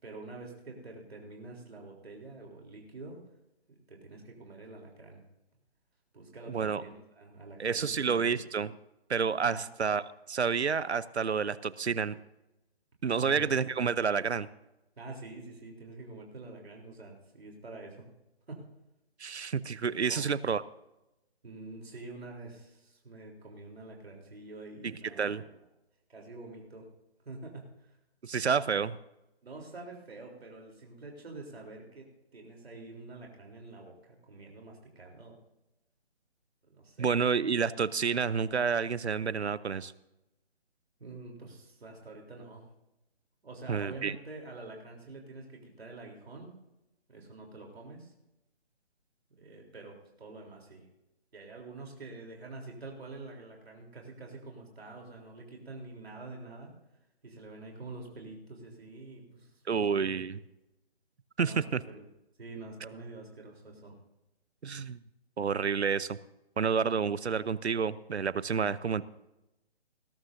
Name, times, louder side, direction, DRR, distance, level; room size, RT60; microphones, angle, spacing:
voice 1, 0.0-3.2 3.7-5.2 6.1-8.4 9.4-9.9 13.2-13.5 15.0-18.1 18.5-18.6 20.1-20.3 21.4-25.5 26.1-26.9 27.3-27.9 29.4-35.4 36.7-37.3 41.0-42.7 43.4-46.5 47.1-48.1 49.4-50.8 51.3-56.7 57.2-59.6 60.0-60.1 61.4-62.0 62.4-64.0, right 3 dB, 70° right, 0 dB, 3.6 m, -46 dB
voice 2, 6.5-6.8 7.6-8.7 9.1-12.2 13.0-14.5 19.2-20.6 24.8-25.4 28.2-29.0 37.0-39.9 43.7-44.2 59.7-60.4 61.4-61.8 64.6-65.0 65.4-66.2 66.6-69.0, right 6 dB, 90° right, 18 dB, 0.7 m, -29 dB
19.5 x 12.5 x 2.7 m, 0.94 s
figure-of-eight pair, 150°, 32 cm